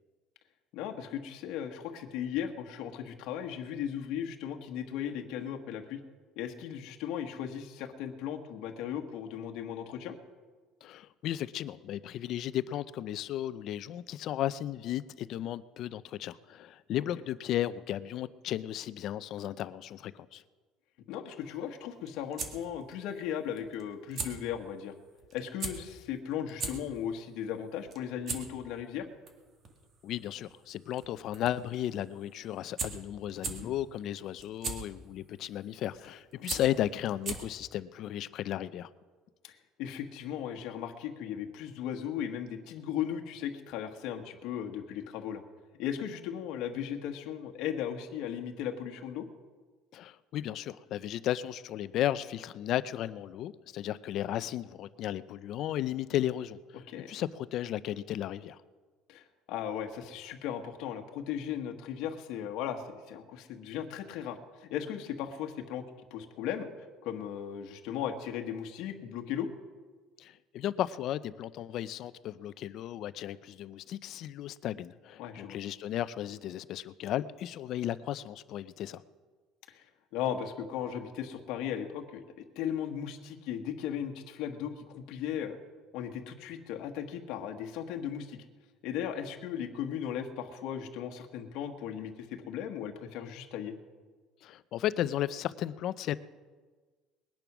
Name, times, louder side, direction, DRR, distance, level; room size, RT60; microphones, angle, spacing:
voice 1, 0.7-6.0 6.3-10.1 21.1-24.9 25.3-29.1 33.3-33.7 36.3-36.4 39.4-45.4 45.8-49.3 56.9-57.1 59.1-65.8 66.1-69.5 75.2-75.6 79.7-82.2 82.5-85.6 85.9-88.4 88.8-93.7, left 9 dB, 65° left, 3 dB, 1.5 m, -37 dB
voice 2, 10.8-20.4 30.0-38.9 49.9-58.6 70.2-79.0 94.4-96.1, left 12 dB, 50° left, 15 dB, 0.5 m, -35 dB
sound 1, 21.8-37.7, right 5 dB, 35° right, 1.8 m, -42 dB
20.5 x 10.5 x 6.1 m, 1.4 s
cardioid pair, 160°, 0 cm